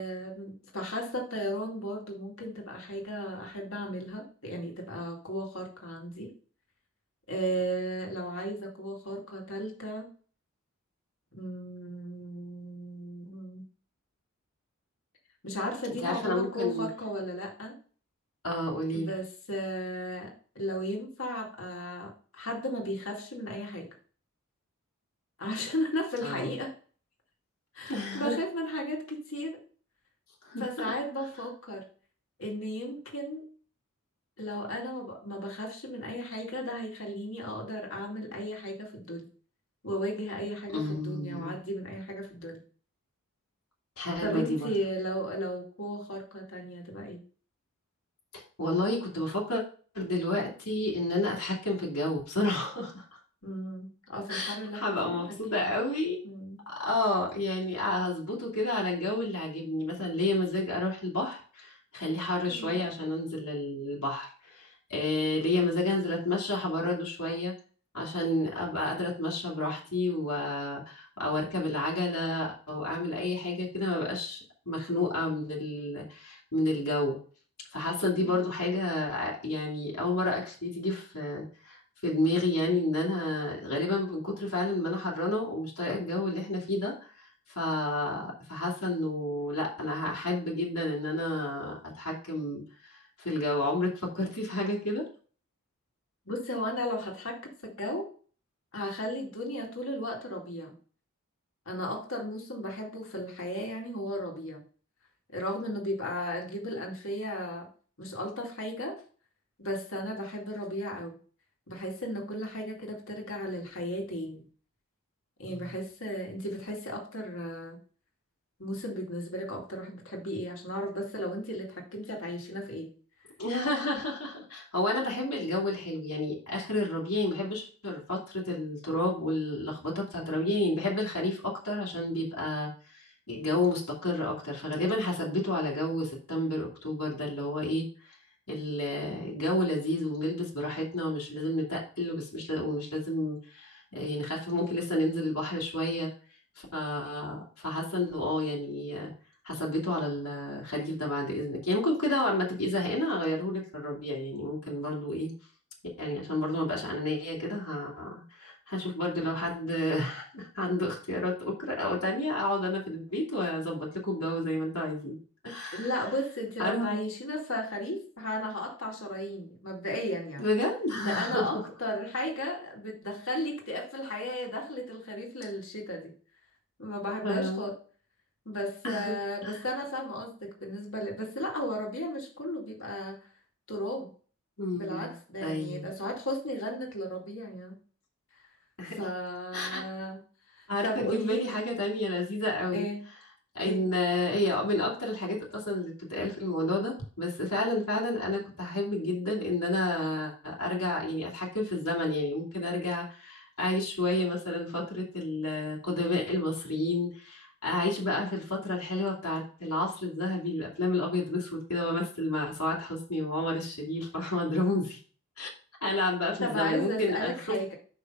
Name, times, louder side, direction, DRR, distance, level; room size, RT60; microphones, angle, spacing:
voice 1, 0.0-6.3 7.3-10.1 11.3-13.6 15.4-17.8 18.9-23.9 25.4-26.7 27.7-29.6 30.6-31.8 32.4-33.4 34.4-39.3 39.8-42.6 44.2-47.2 53.4-55.7 56.2-56.6 62.5-62.8 78.1-78.4 96.3-98.1 98.7-100.7 101.7-104.6 105.3-107.7 108.0-109.0 109.6-111.2 111.7-114.4 115.4-117.8 118.6-122.9 165.7-170.4 171.0-176.1 176.8-177.7 178.5-183.2 183.7-184.1 184.7-187.8 189.0-190.2 190.5-191.6 192.7-193.0 193.6-193.9 216.4-217.7, equal, 60° left, 1 dB, 2.3 m, -35 dB
voice 2, 16.0-16.9 18.4-19.1 26.2-26.5 27.9-28.3 30.4-30.9 40.7-41.6 44.0-44.7 48.3-49.6 49.9-53.2 54.3-56.2 56.7-67.5 67.9-74.4 74.7-77.2 77.7-87.3 87.6-93.0 93.2-95.0 115.5-115.7 123.4-137.9 138.5-146.1 146.6-149.1 149.4-155.3 156.0-165.2 165.4-165.9 166.6-167.0 170.4-171.6 177.2-177.7 178.8-179.1 179.4-179.6 184.6-185.1 185.4-185.9 188.8-189.0 189.5-189.8 190.7-192.9 193.5-215.0 215.4-215.5 215.8-217.5, left 1 dB, 90° left, -3 dB, 2.5 m, -31 dB
6.0 x 5.8 x 5.4 m, 0.41 s
head